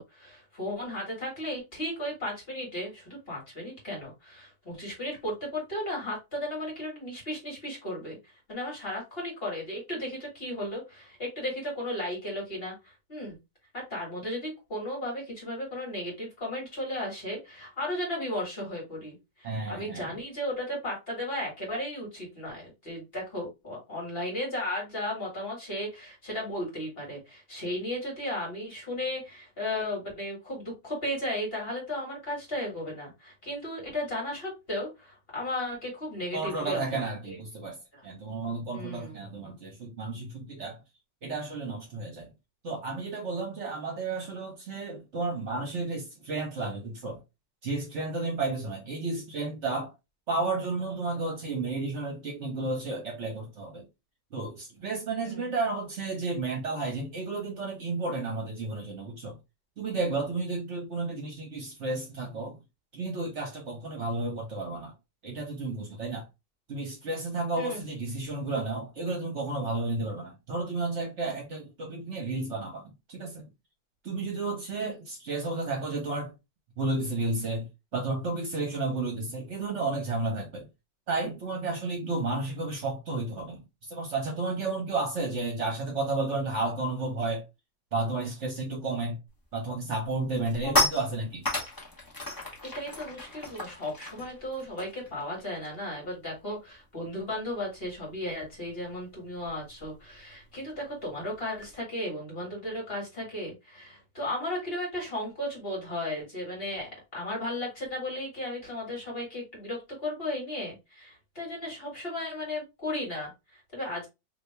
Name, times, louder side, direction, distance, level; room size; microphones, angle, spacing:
voice 1, 0.0-13.4 13.7-36.8 37.3-37.4 38.7-39.2 55.2-55.5 67.6-67.8 74.8-74.9 90.6-90.7 92.6-114.1, left 1 dB, 40° left, 1.8 m, -35 dB
voice 2, 19.4-20.1 36.3-37.8 38.0-40.8 41.2-42.3 42.6-47.2 47.6-49.9 50.3-53.9 54.3-59.4 59.8-62.6 62.9-64.9 65.2-66.3 66.7-73.4 74.0-76.3 76.8-80.6 81.1-87.5 87.9-89.2 89.5-91.4, right 3 dB, 55° right, 1.1 m, -32 dB
sound 1, 89.4-89.6 90.0-95.9 96.2-96.4 96.7-101.7, left 2 dB, 20° left, 0.7 m, -34 dB
2.8 x 2.8 x 3.2 m
omnidirectional pair, 1.6 m